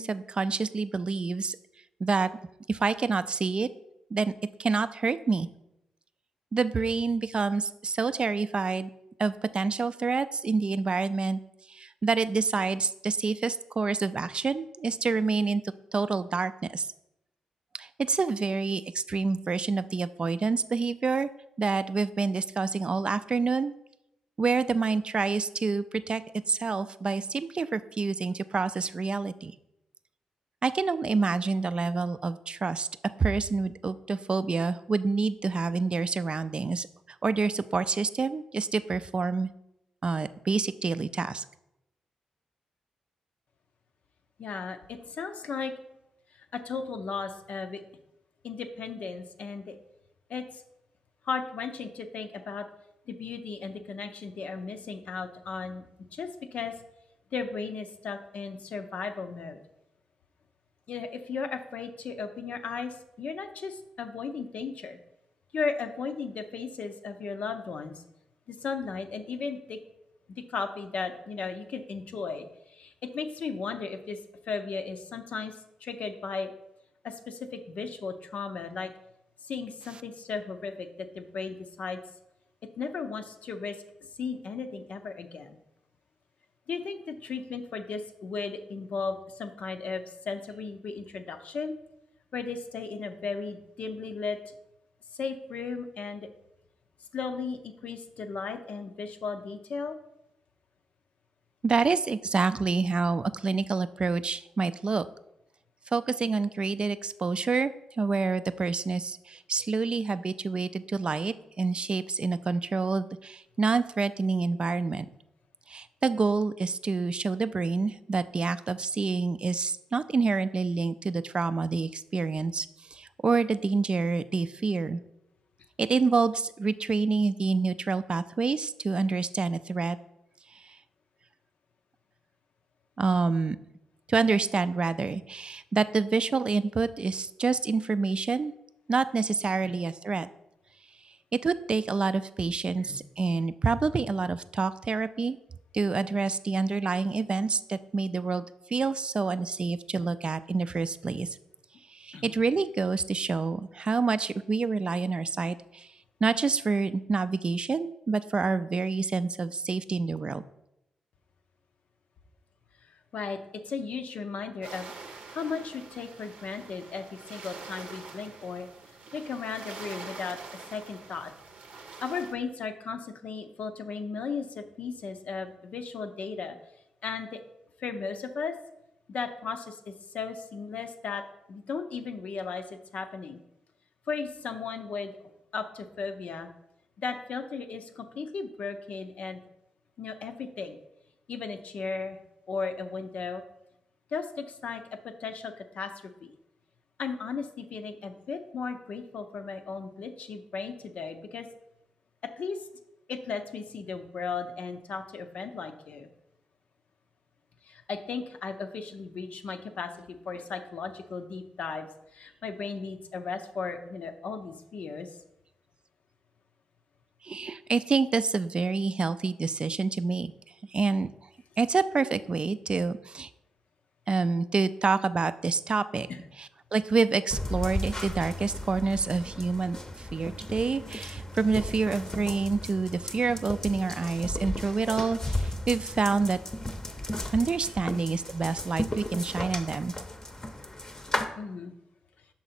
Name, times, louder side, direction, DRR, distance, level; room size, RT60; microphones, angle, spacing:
voice 1, 0.0-1.6 2.0-2.3 2.7-3.7 4.1-4.3 4.6-5.5 6.5-8.9 9.2-11.4 11.7-16.9 17.8-21.3 21.6-23.7 24.4-26.2 26.5-29.5 30.6-32.9 33.2-36.9 37.2-39.5 40.0-41.4 101.6-105.1 105.9-115.1 115.7-122.7 122.9-125.0 125.8-130.0 130.5-130.8 133.0-133.6 134.1-138.5 138.9-140.3 141.3-145.4 145.7-151.4 151.9-155.9 156.2-160.4 217.2-220.3 220.7-221.1 221.6-223.3 224.1-226.1 226.4-236.4 237.3-239.9, right 4 dB, 45° right, 14 dB, 0.3 m, -27 dB
voice 2, 44.4-45.7 46.3-47.8 48.4-49.8 50.3-50.6 51.2-52.7 53.1-55.9 56.1-56.7 57.3-59.6 60.9-65.0 65.5-68.0 68.5-69.8 70.5-74.2 74.5-76.5 77.0-78.9 79.4-82.0 82.8-83.8 84.2-85.6 86.7-91.7 92.3-94.6 95.1-96.3 97.1-100.0 139.6-139.7 142.8-143.0 152.1-152.3 162.8-168.7 169.1-170.4 170.7-171.3 172.0-176.6 177.0-177.4 177.8-178.6 179.1-181.2 181.5-183.4 184.1-185.1 185.5-186.5 187.0-189.4 190.0-190.8 191.3-192.2 192.5-193.4 194.1-194.8 195.2-195.9 196.2-196.3 197.0-201.5 202.4-202.6 203.1-206.1 207.6-215.2 226.1-226.2 237.9-238.0 241.4-241.7, left 5 dB, 70° left, 7 dB, 0.5 m, -36 dB
sound 1, 164.6-172.3, right 4 dB, 70° right, 0.7 m, -45 dB
sound 2, 227.3-241.3, left 1 dB, 25° left, 0.7 m, -35 dB
6.0 x 3.9 x 4.2 m, 0.86 s
supercardioid pair, 45°, 2 cm